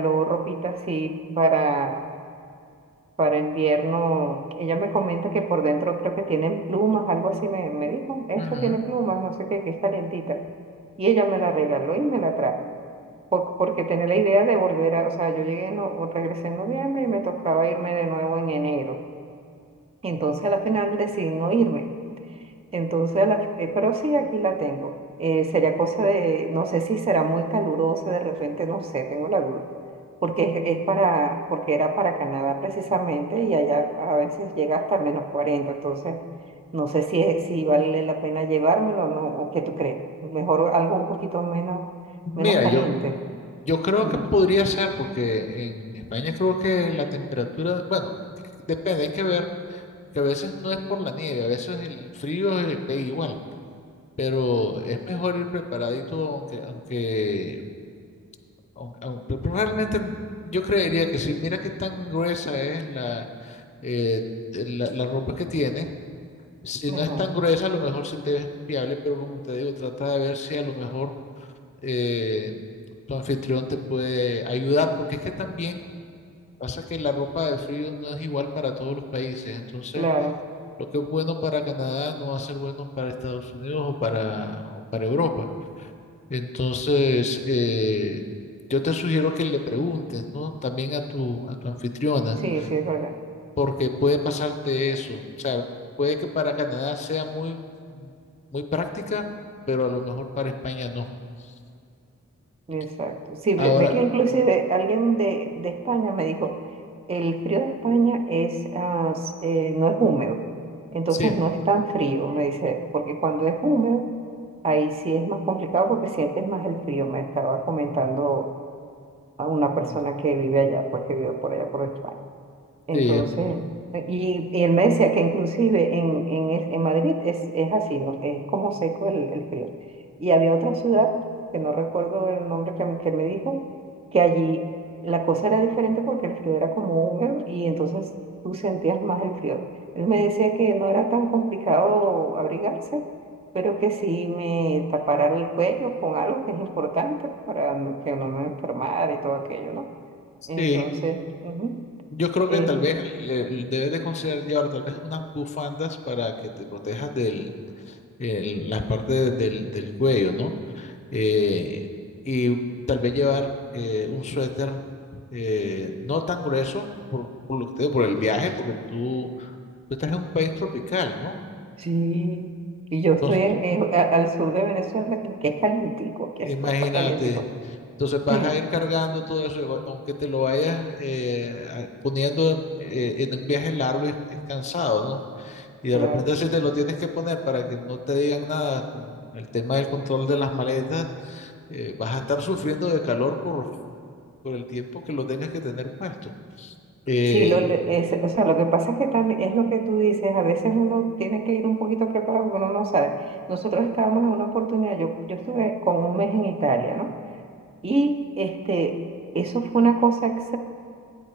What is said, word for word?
luego ropita así para, para invierno. Ella me comenta que por dentro creo que tienen plumas, algo así me, me dijo. Eso tiene Ujú. plumas, no sé qué, que es calientita. Y ella me la regaló y me la trajo. Por- porque tenía la idea de volver a, o sea, yo llegué, no, regresé en noviembre y me tocaba irme de nuevo en enero. Entonces a la final decidí no irme. Entonces, a la- eh, pero sí, aquí la tengo. Eh, sería cosa de, no sé si será muy calurosa, de repente, no sé, tengo la duda. Porque es, es para, porque era para Canadá precisamente y allá a veces llega hasta menos cuarenta. Entonces no sé si, es- si vale la pena llevármelo o no, o qué tú crees. Mejor algo un poquito menos, menos Mira, yo, caliente. yo creo que podría ser, porque en España creo que la temperatura, bueno, depende, hay que ver, que a veces no es por la nieve, a veces el frío eh, pega igual, pero es mejor ir preparadito, aunque, aunque, aunque, aunque probablemente yo creería que si mira qué tan gruesa es la, eh, la, la ropa que tiene. Si no es Ajá. tan gruesa, a lo mejor sí te es viable, pero como te digo, trata de ver si a lo mejor eh, tu anfitrión te puede ayudar, porque es que también pasa que la ropa de frío no es igual para todos los países, entonces Claro, lo que es bueno para Canadá no va a ser bueno para Estados Unidos o para, o para Europa. Entonces, eh, yo te sugiero que le preguntes, ¿no? También a tu, a tu anfitriona, sí, sí, es verdad. porque puede pasarte eso. O sea, puede que para Canadá sea muy, muy práctica, pero a lo mejor para España no. Exacto. Sí, ve, ve Ahora, que inclusive alguien de, de España me dijo, el frío de España es, ah, s- eh, no es húmedo, sí, entonces no es tan frío, me dice, porque cuando es húmedo, ahí sí es más complicado porque sientes más el frío, me estaba comentando a una persona que vive allá, pues que vive por allá por España. sí, Entonces, y, y él me decía que inclusive en, en, es- en Madrid es, es así, ¿no? Es como seco el, el frío. Y había otra ciudad, que no recuerdo el nombre que, me- que me dijo, que allí la cosa era diferente porque el frío era como húmedo y entonces tú sentías más el frío. Él me decía que no era tan complicado abrigarse, pero que sí me tapara el cuello con algo que es importante para no- que no me enfermara y todo aquello, ¿no? sí. Entonces, ujú, Yo creo que tal vez eh, le- le debes de considerar llevar tal vez unas bufandas para que te protejas del, el- las partes del, del cuello, ¿no? Eh, y tal vez llevar eh, un suéter eh, no tan grueso por, por lo que te digo, por el viaje, porque tú, tú estás en un país tropical, ¿no? sí, y yo estoy Entonces, en- en- a- al sur de Venezuela, que, que es calientico, que esto está imagínate, calientico. entonces vas a ir Sí, cargando todo eso, y va- aunque te lo vayas eh, a- poniendo eh, en un viaje largo, es, es cansado, ¿no? Y de repente claro, si te lo tienes que poner para que no te digan nada con el tema del control de las maletas, eh, vas a estar sufriendo de calor por, por el tiempo que lo tengas que tener puesto. sí, lo, Eh, le- es- o sea, lo que pasa es que también es lo que tú dices, a veces uno tiene que ir un poquito preparado porque uno no sabe. Nosotros estábamos en una oportunidad, yo, yo estuve con un mes en Italia, ¿no? Y este, eso fue una cosa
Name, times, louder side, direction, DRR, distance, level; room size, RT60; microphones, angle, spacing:
voice 1, 0.0-2.1 3.2-10.4 11.0-12.7 13.3-19.0 20.0-22.2 22.7-24.9 25.2-29.6 30.2-36.2 36.7-41.9 42.4-43.1 44.0-44.2 66.9-67.3 79.9-80.3 92.4-93.1 102.7-106.6 107.1-110.4 110.9-114.1 114.6-118.5 119.4-122.2 122.9-123.6 123.9-129.7 130.2-131.1 131.5-133.6 134.1-134.7 135.0-138.1 138.4-139.6 139.9-143.0 143.5-149.9 150.5-151.8 152.5-152.7 171.8-172.5 172.9-177.3 178.3-178.6 185.9-186.2 197.3-203.2 203.5-207.1 207.8-209.0 209.3-210.6, right 3 dB, 25° right, 8 dB, 0.4 m, -24 dB
voice 2, 8.4-8.8 42.3-42.8 43.7-48.2 48.7-49.8 50.1-53.4 54.2-57.6 58.8-60.2 60.5-64.2 64.5-65.9 66.6-71.1 71.8-72.6 73.1-75.8 76.6-80.1 80.9-85.5 86.3-88.2 88.7-92.7 93.6-95.6 96.0-97.7 98.0-98.1 98.5-99.3 99.7-101.0 103.6-103.9 111.2-111.3 119.8-120.0 122.9-123.2 150.6-150.9 152.1-157.5 157.9-161.8 162.2-164.8 165.1-166.9 167.1-169.5 170.0-171.4 173.2-173.3 176.4-177.4 178.0-193.8 194.4-196.3 196.6-196.7 197.1-197.6, left 3 dB, 30° left, 8 dB, 0.5 m, -26 dB
8.9 x 7.8 x 4.5 m, 2.4 s
head